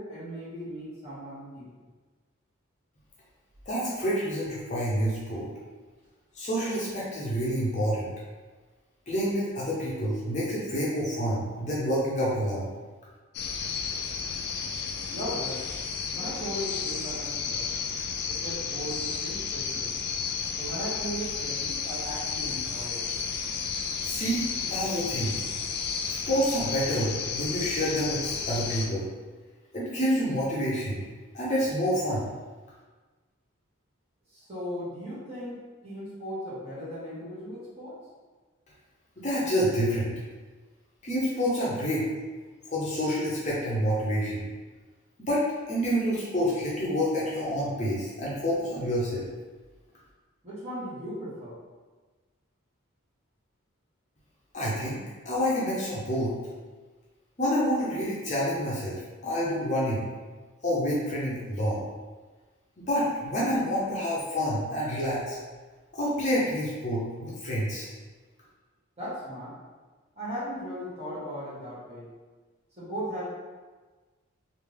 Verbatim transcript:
and maybe meet someone new. That's a great reason to try a new sport. Social respect is really important. Playing with other people makes it way more fun than working out alone. Now, my goal is to become an expert. It's just goal to reach places. So when I play with friends, I actually enjoy it. See, that's the thing. Sports are better when you share them with other people. It gives you motivation and it's more fun. So, do you think team sports are better than individual sports? They're just different. Team sports are great for the social aspect and motivation. But individual sports let you work at your own pace and focus on yourself. Which one do you prefer? I think I like a mix of both. When I want to really challenge myself, I'll do running or weight training alone. But when I want to have fun and relax, I'll play a team sport with friends. That's smart. I hadn't really thought about it that way. So both have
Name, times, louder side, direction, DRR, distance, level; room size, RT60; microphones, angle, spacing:
voice 1, 0.0-1.7 15.1-15.6 16.1-17.7 18.3-19.9 20.6-23.1 34.3-38.0 50.4-51.6 69.0-69.6 70.1-72.1 72.8-73.3, equal, 30° right, -10 dB, 1.3 m, -37 dB
voice 2, 3.7-5.5 6.3-8.1 9.1-12.7 24.0-25.3 26.3-29.1 29.7-31.1 31.3-32.3 39.2-40.1 41.0-42.1 42.7-44.4 45.2-49.2 54.5-55.0 55.2-56.3 57.4-60.1 60.6-61.8 62.8-65.4 65.9-67.9, equal, 35° left, -7 dB, 0.7 m, -28 dB
sound 1, 13.3-28.9, left 6 dB, 50° left, 0.3 m, -32 dB
3.3 x 2.6 x 3.4 m, 1.3 s
head